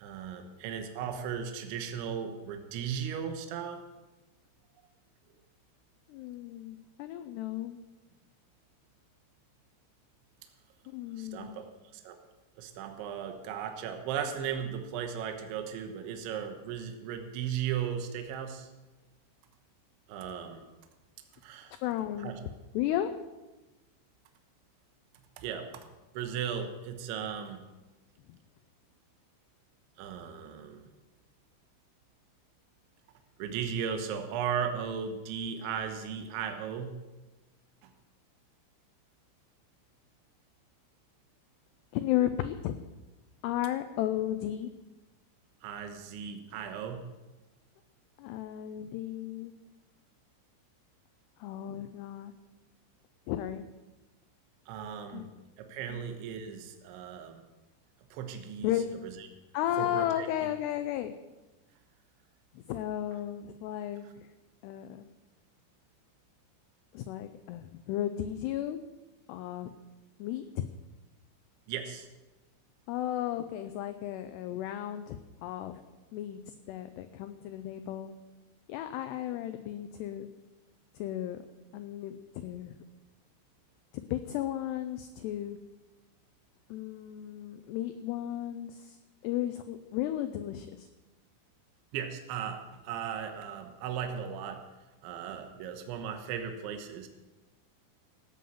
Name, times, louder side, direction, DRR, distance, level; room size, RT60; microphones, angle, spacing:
voice 1, 0.0-3.9 11.2-12.2 12.6-18.7 20.1-20.6 21.4-21.8 22.2-22.4 25.4-25.9 26.2-27.6 30.0-30.9 33.4-37.0 37.8-37.9 45.6-47.1 54.7-55.3 55.6-57.4 58.1-58.7 59.0-59.1 59.8-60.3 71.7-72.1 91.9-94.6 95.0-97.1, right 8 dB, 80° right, 6 dB, 3.5 m, -36 dB
voice 2, 6.1-7.8 10.9-11.6 21.8-22.3 22.7-23.1 28.3-28.4 41.9-42.8 43.4-44.7 48.2-49.5 51.4-52.3 53.3-53.6 55.1-55.3 55.9-56.1 58.6-58.9 59.5-61.1 62.5-64.3 64.6-65.1 66.9-68.8 69.3-69.7 70.2-70.7 72.9-75.8 76.1-78.1 78.7-80.3 80.9-81.4 81.7-82.7 83.9-85.6 86.7-89.0 89.2-90.9, left 12 dB, 80° left, 9 dB, 2.4 m, -34 dB
17.0 x 9.4 x 7.0 m, 1.1 s
omnidirectional pair, 5.5 m